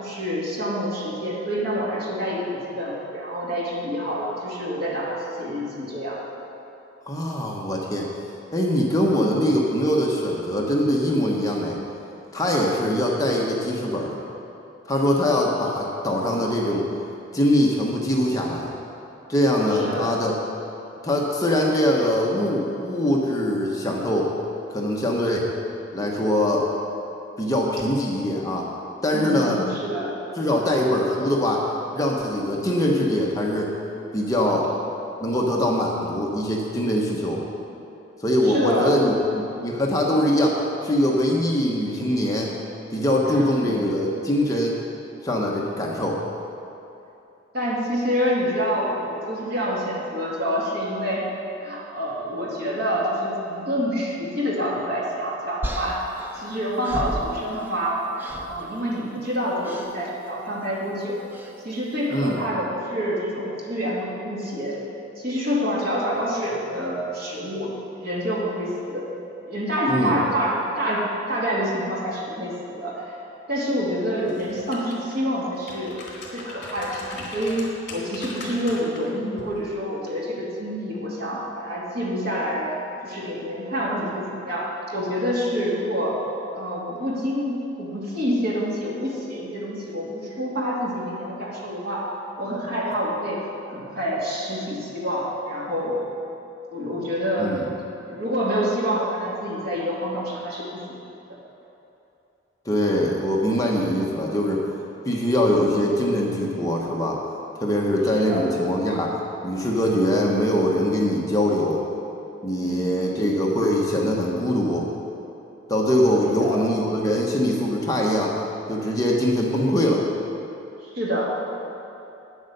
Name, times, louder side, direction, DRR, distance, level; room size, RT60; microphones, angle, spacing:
voice 1, 0.0-6.2 19.8-20.1 29.1-30.1 38.4-39.0 43.3-43.8 47.5-51.2 51.6-56.0 56.3-58.0 58.5-61.2 61.6-64.7 65.2-67.7 68.0-69.0 69.4-73.2 73.5-76.0 76.3-82.7 83.0-86.2 86.5-92.1 92.4-93.4 93.7-96.0 96.7-97.5 98.1-101.0 101.3-101.4 108.1-108.5 112.6-112.9 116.1-116.6 120.8-121.3, equal, 55° right, -5 dB, 2.5 m, -27 dB
voice 2, 7.1-8.1 8.5-11.8 12.3-14.2 14.9-16.8 17.3-18.7 19.3-20.3 21.0-24.3 24.7-25.5 25.9-26.7 27.4-28.7 29.0-29.6 30.4-31.6 31.9-33.7 34.1-34.7 35.2-37.4 38.2-42.5 42.9-44.8 45.2-46.2 62.1-62.4 69.9-70.2 97.4-97.7 102.6-104.6 105.0-107.2 107.6-109.2 109.4-111.8 112.4-114.9 115.7-118.4 118.7-120.1, left 1 dB, 20° left, -2 dB, 1.1 m, -22 dB
sound 1, 55.6-57.9 58.2-58.6 59.6-60.0 61.3-61.6, equal, 10° right, 0.7 m, -33 dB
sound 2, 74.2-75.1 75.5-79.0 79.4-79.6, left 2 dB, 60° left, 2.6 m, -39 dB
9.5 x 8.3 x 6.7 m, 2.8 s
head